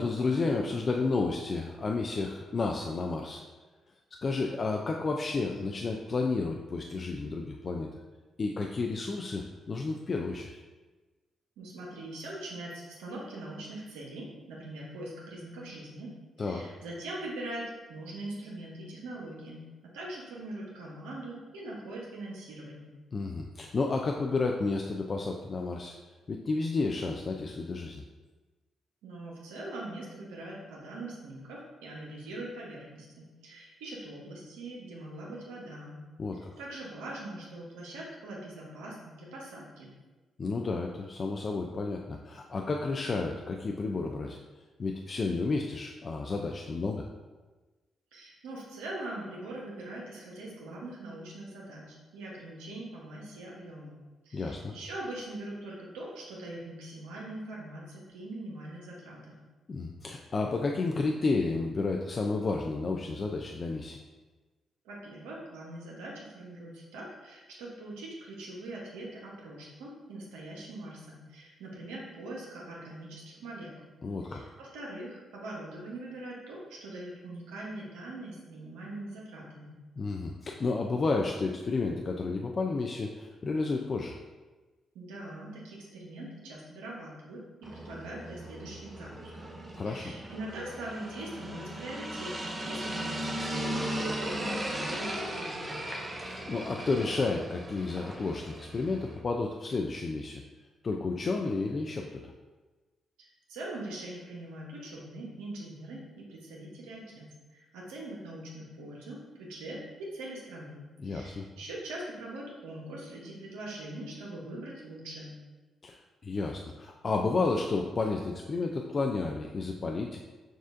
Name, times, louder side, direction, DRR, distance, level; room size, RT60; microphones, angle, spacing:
voice 1, 0.0-3.4 4.2-7.9 8.4-10.6 16.4-16.6 23.1-26.0 26.3-28.0 36.2-36.6 40.4-44.4 44.8-47.0 54.3-54.7 59.7-64.0 74.0-74.4 80.0-84.2 89.7-90.1 96.2-100.4 100.8-102.3 111.0-111.4 115.8-120.3, left 3 dB, 45° left, 1 dB, 0.3 m, -31 dB
voice 2, 11.6-16.1 16.4-19.6 19.9-22.9 29.0-36.0 36.3-39.9 48.1-54.0 54.2-59.3 64.8-73.9 74.2-79.7 84.9-89.5 89.9-95.8 103.2-115.3, right 1 dB, 90° right, -3 dB, 0.8 m, -42 dB
sound 1, 87.6-99.2, right 1 dB, 25° right, 0.8 m, -37 dB
6.3 x 2.4 x 2.5 m, 1.2 s
supercardioid pair, 50°, 0 cm